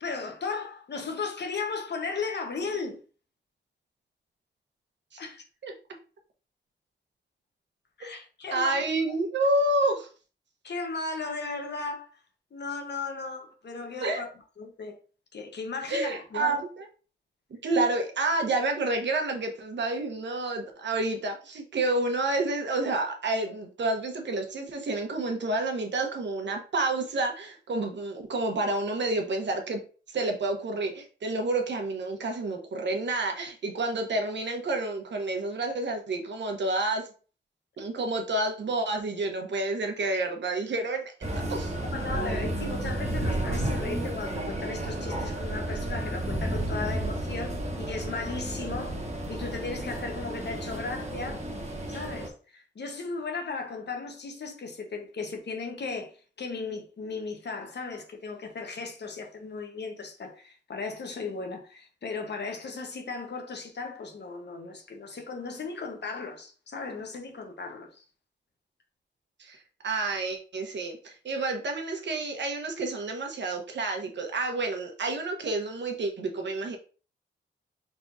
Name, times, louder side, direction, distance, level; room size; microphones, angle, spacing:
voice 1, 0.0-3.0 5.2-5.4 8.0-8.9 10.6-12.1 12.5-14.3 14.6-15.0 15.3-16.6 41.9-49.0 49.3-51.4 51.9-56.1 56.4-68.0, left 4 dB, 65° left, 1.1 m, -36 dB
voice 2, 8.5-10.1 14.0-14.3 15.9-16.7 17.6-29.8 30.1-37.1 37.8-41.1 41.5-41.7 69.4-69.6 69.8-76.8, right 2 dB, 70° right, 1.1 m, -29 dB
sound 1, 41.2-52.3, right 1 dB, 35° right, 1.3 m, -32 dB
4.7 x 3.7 x 2.7 m
cardioid pair, 55°, 19 cm